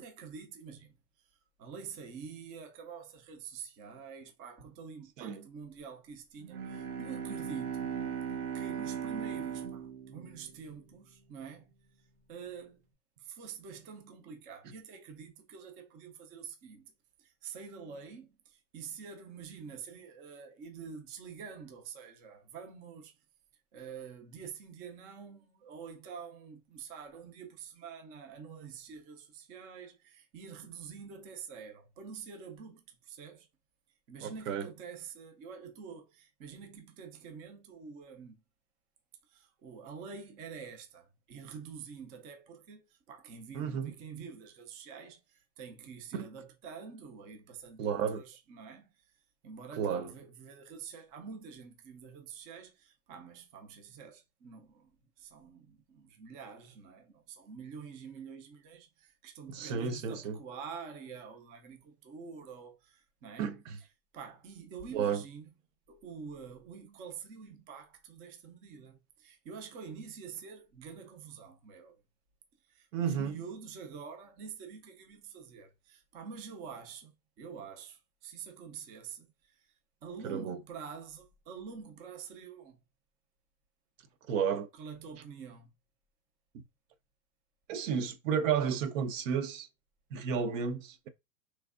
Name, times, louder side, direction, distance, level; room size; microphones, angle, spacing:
voice 1, 0.0-8.0 8.3-12.8 13.2-16.9 17.2-23.2 23.7-33.5 34.1-38.4 39.3-49.1 49.4-63.5 64.1-65.5 65.9-72.0 72.6-82.8 84.8-85.7, right 6 dB, 20° right, 0.4 m, -47 dB
Bowed string instrument, 6.4-11.2, right 7 dB, 85° right, 1.1 m, -38 dB
voice 2, 34.2-34.7 43.5-43.9 46.1-46.3 47.8-48.2 49.8-50.1 59.5-60.4 63.4-63.8 64.9-65.2 72.9-73.3 80.2-80.6 84.3-84.7 86.5-86.6 87.7-89.7 90.1-91.1, right 7 dB, 60° right, 0.8 m, -32 dB
3.4 x 3.2 x 2.4 m
supercardioid pair, 135°, 43 cm